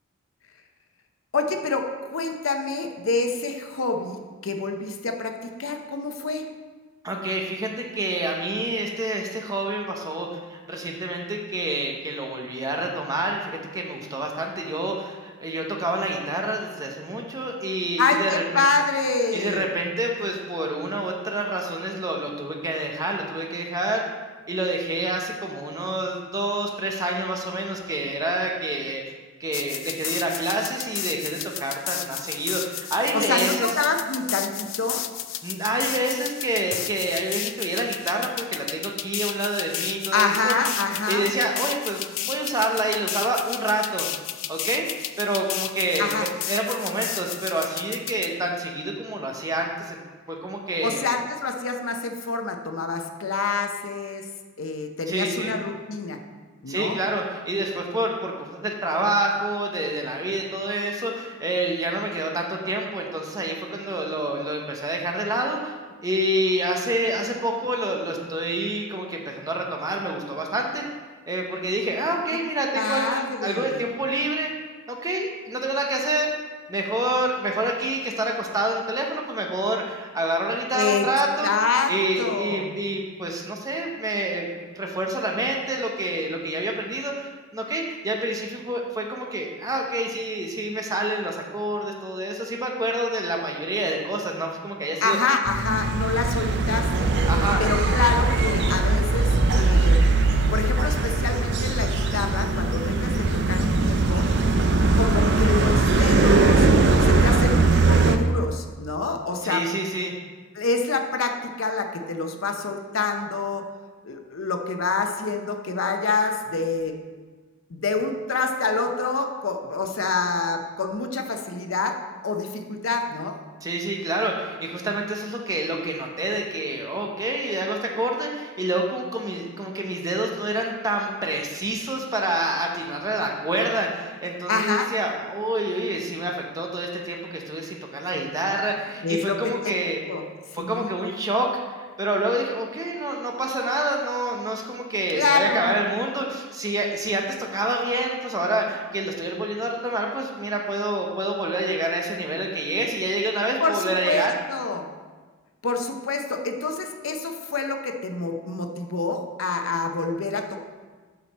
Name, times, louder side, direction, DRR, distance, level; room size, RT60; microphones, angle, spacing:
voice 1, 1.3-4.2 4.4-6.5 18.0-19.7 33.1-35.0 40.1-41.3 46.0-46.3 50.8-54.2 54.6-56.2 56.6-57.0 72.7-73.8 80.7-81.1 81.4-82.7 95.0-97.1 97.6-100.2 100.5-104.3 105.0-106.7 107.0-109.7 110.5-113.7 114.0-117.0 117.7-123.4 134.5-134.9 139.0-139.7 140.0-140.2 140.5-140.9 145.1-145.8 153.6-154.9 155.6-160.6, left 4 dB, 90° left, 6 dB, 0.7 m, -26 dB
voice 2, 7.0-18.6 19.3-24.0 24.5-29.1 29.4-33.7 35.4-40.6 41.1-44.1 44.5-44.9 45.2-50.0 50.3-51.1 55.1-55.5 56.7-65.7 66.0-70.8 71.3-74.5 74.9-76.3 76.7-81.5 81.9-95.2 97.3-97.6 109.4-110.1 123.6-140.0 140.5-154.3, right 1 dB, 20° right, 2 dB, 0.8 m, -27 dB
sound 1, 29.5-48.3, left 13 dB, 70° left, 0.4 m, -32 dB
sound 2, 95.5-108.2, right 3 dB, 60° right, 0.5 m, -20 dB
7.6 x 5.7 x 4.1 m, 1.4 s
head